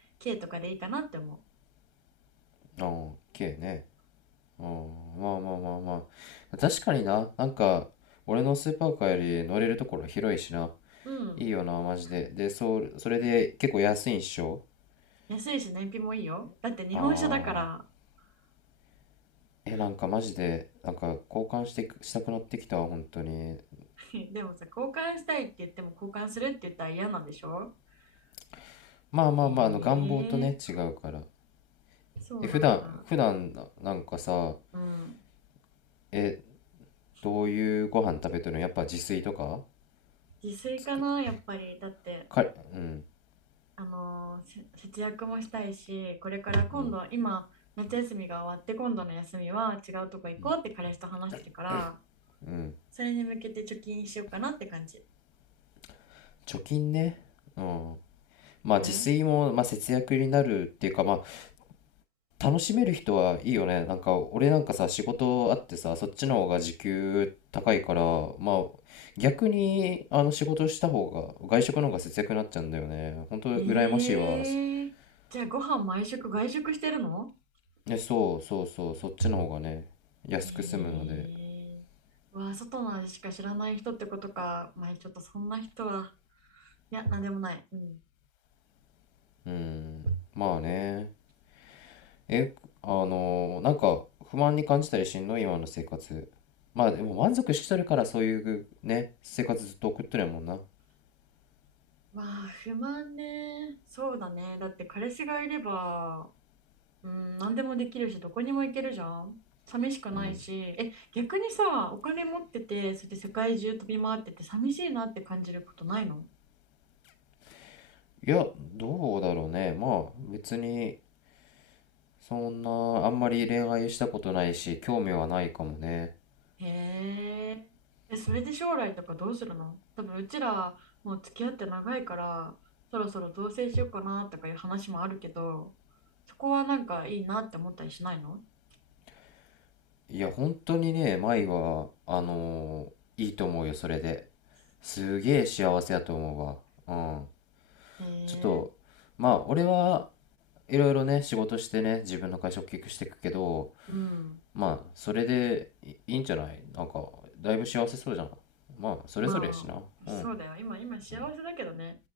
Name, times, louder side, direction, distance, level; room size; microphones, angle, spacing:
voice 1, 0.2-1.4 11.0-11.5 15.3-17.8 19.7-19.8 24.0-27.7 29.4-30.5 32.3-33.0 34.7-35.1 40.4-42.2 43.8-47.4 47.8-51.9 53.0-54.9 58.8-59.0 73.5-74.9 75.3-77.3 79.2-79.3 80.4-81.8 82.3-85.0 85.3-86.1 86.5-88.0 90.0-90.1 102.1-106.3 107.0-109.3 109.7-116.3 126.6-127.7 128.1-130.7 131.0-132.5 132.9-135.7 136.4-138.4 148.0-148.6 153.9-154.4 159.2-159.6 160.0-162.0, right 3 dB, 70° right, 2.9 m, -33 dB
voice 2, 2.8-3.8 4.6-7.8 8.3-11.1 11.4-14.6 16.9-17.5 19.7-22.4 22.7-23.6 28.5-31.2 32.4-34.5 36.1-36.3 37.2-39.6 42.3-43.0 46.7-46.9 50.4-50.5 51.3-51.4 51.7-51.8 52.5-52.7 56.1-57.2 57.6-58.0 58.4-61.5 62.4-67.3 67.5-74.4 77.9-79.8 80.3-81.2 89.5-90.0 90.4-91.1 91.6-92.0 92.3-92.5 92.8-96.2 96.7-100.6 110.2-110.3 117.5-117.9 118.2-120.9 122.3-126.1 140.1-142.9 143.2-144.2 144.8-146.6 146.9-147.3 147.8-148.7 149.2-150.0 150.7-153.9 154.6-155.6 156.1-157.1 157.4-158.3 158.7-159.8 160.1-160.3, left 9 dB, 30° left, 0.9 m, -29 dB
7.9 x 6.3 x 2.5 m
hypercardioid pair, 155°, 39 cm